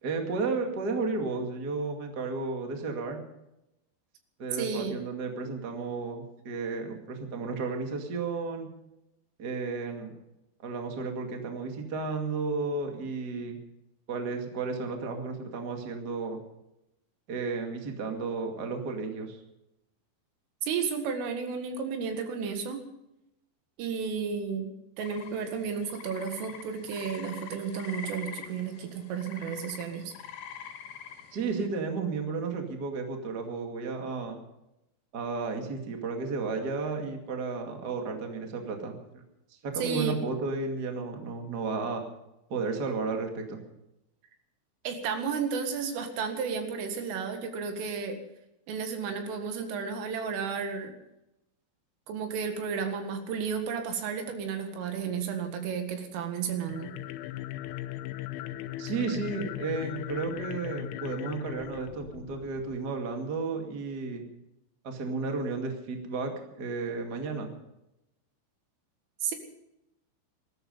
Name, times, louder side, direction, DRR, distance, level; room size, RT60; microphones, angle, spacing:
voice 1, 0.0-3.2 4.4-8.7 9.4-10.1 10.6-13.6 14.1-16.4 17.3-19.4 31.3-34.4 35.1-39.2 39.6-42.0 42.5-43.6 58.8-64.2 64.8-67.5, right 4 dB, 50° right, 3 dB, 1.2 m, -33 dB
voice 2, 4.6-5.0 20.6-22.9 23.8-24.7 25.0-30.1 39.8-40.2 44.8-48.2 48.7-51.0 52.1-57.0 69.2-69.4, right 6 dB, 80° right, 6 dB, 4.4 m, -32 dB
sound 1, 25.0-31.7, left 8 dB, 65° left, 3.7 m, -45 dB
sound 2, 56.6-62.8, left 14 dB, 85° left, 3.4 m, -38 dB
19.0 x 13.5 x 5.4 m, 0.88 s
omnidirectional pair, 5.7 m